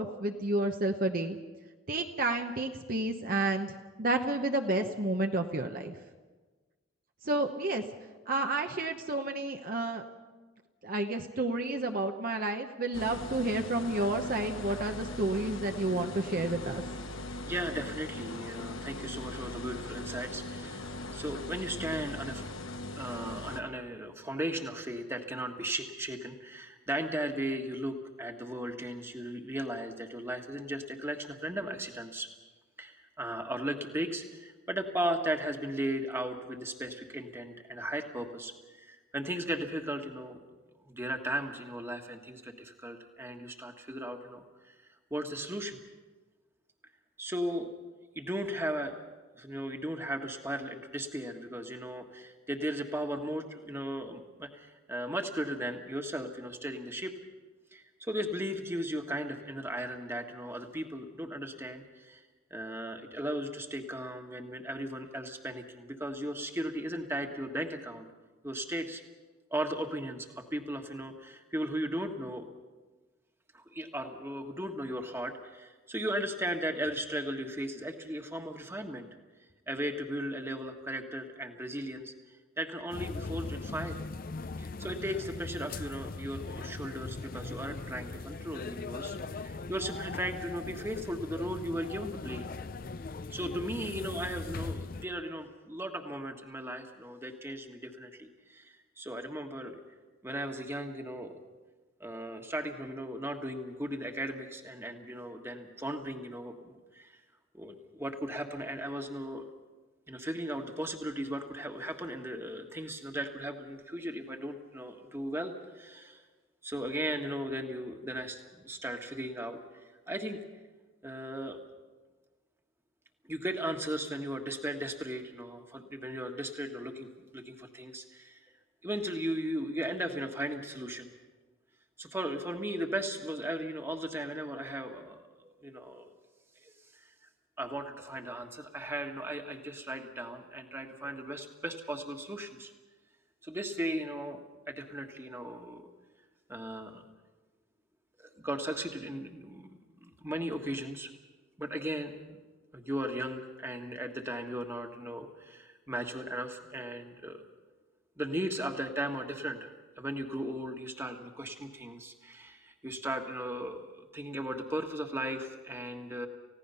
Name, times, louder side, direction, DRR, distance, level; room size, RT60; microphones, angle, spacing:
voice 1, 0.0-1.4 1.9-6.0 7.2-7.8 8.3-10.0 10.8-16.8, right 2 dB, 45° right, 4 dB, 0.9 m, -31 dB
sound 1, 12.9-23.6, left 2 dB, 80° left, 1.4 m, -40 dB
voice 2, 17.4-20.9 21.1-22.5 22.9-32.3 32.8-40.4 40.8-44.7 45.1-45.8 47.2-47.7 48.1-49.0 49.3-57.1 57.7-62.2 62.5-68.1 68.4-69.0 69.5-72.5 73.5-79.1 79.7-82.1 82.6-84.0 84.6-92.5 93.3-99.8 100.2-101.4 102.0-107.2 107.5-109.5 110.1-116.3 116.6-119.6 120.1-120.4 121.0-121.6 123.3-128.4 128.8-131.1 132.0-136.1 136.6-137.1 137.6-142.7 143.4-145.9 146.5-147.0 148.2-151.1 151.6-152.4 152.7-157.4 158.2-159.7 160.0-166.3, equal, 10° right, 4 dB, 1.5 m, -37 dB
sound 2, 82.9-95.1, left 3 dB, 45° left, 0.5 m, -40 dB
29.5 x 16.5 x 5.6 m, 1.3 s
head